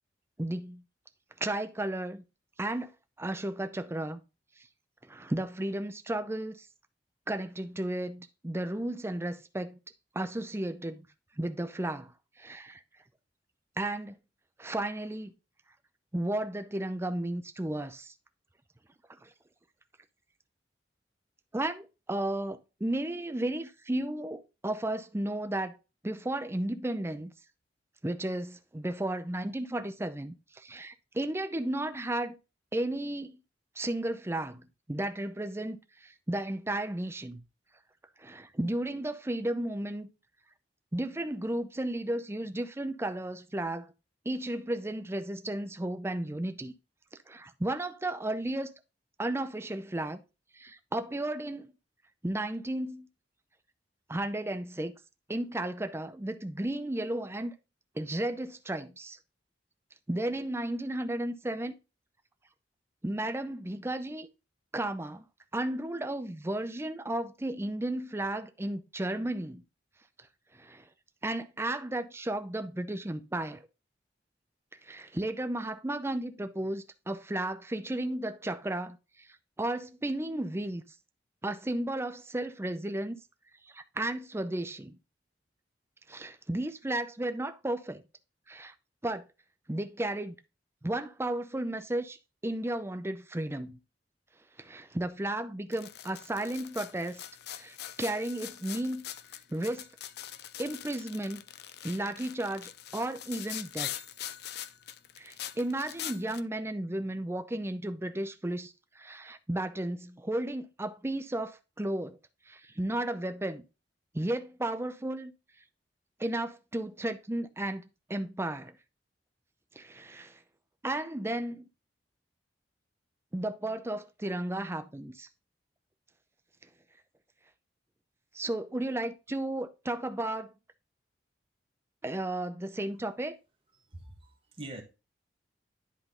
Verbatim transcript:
the tricolor, and Ashoka Chakra, the freedom struggles connected to it, the rules and respect associated with the flag, and finally, what the Tiranga means to us. And uh, maybe very few of us know that before independence, which is before nineteen forty-seven, India did not had any single flag that represent the entire nation. During the freedom movement, different groups and leaders used different colors flag, each represent resistance, hope, and unity. One of the earliest unofficial flag appeared in nineteen oh six in Calcutta with green, yellow, and red stripes. Then in nineteen oh seven, Madam Bhikaji Kama unrolled a version of the Indian flag in Germany, an act that shocked the British Empire. Later, Mahatma Gandhi proposed a flag featuring the chakra or spinning wheels, a symbol of self resilience and Swadeshi. These flags were not perfect, but they carried one powerful message: India wanted freedom. The flag became a silent protest, carrying its mean risk, imprisonment, lathi charge, or even death. Imagine young men and women walking into British police batons holding a piece of cloth, not a weapon, yet powerful enough to threaten an empire. And then the birth of Tiranga happens. So, would you like to talk about uh, the same topic? Yeah.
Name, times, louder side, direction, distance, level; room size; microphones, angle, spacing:
voice 1, 0.4-0.8 1.4-2.2 2.6-2.9 3.2-4.2 5.0-6.7 7.3-9.8 10.1-11.0 11.4-12.1 12.4-12.8 13.8-14.2 14.6-15.3 16.1-18.1 19.2-19.3 21.5-25.8 26.0-27.3 28.0-32.4 32.7-33.3 33.8-37.4 38.2-40.1 40.9-43.9 44.3-46.7 47.3-48.7 49.2-50.2 50.5-51.7 52.2-53.1 54.1-54.9 55.3-57.5 58.0-59.2 60.1-61.7 63.0-64.3 64.7-65.2 65.5-69.6 70.6-70.8 71.2-73.6 74.8-79.0 79.6-80.8 81.4-83.2 83.7-85.0 86.1-88.0 88.5-88.7 89.0-89.2 89.7-90.3 90.8-92.2 92.4-93.8 94.6-97.2 97.6-99.0 99.5-99.9 100.6-101.4 101.8-103.9 105.2-112.2 112.5-113.6 114.1-115.3 116.2-118.7 119.8-120.4 120.8-121.7 123.3-125.3 128.3-130.5 132.0-133.4, right 1 dB, 15° right, 0.5 m, -34 dB
sound 1, 95.7-106.4, left 11 dB, 60° left, 0.5 m, -43 dB
voice 2, 133.7-134.8, right 1 dB, 30° right, 1.7 m, -45 dB
10.5 x 3.8 x 3.7 m
head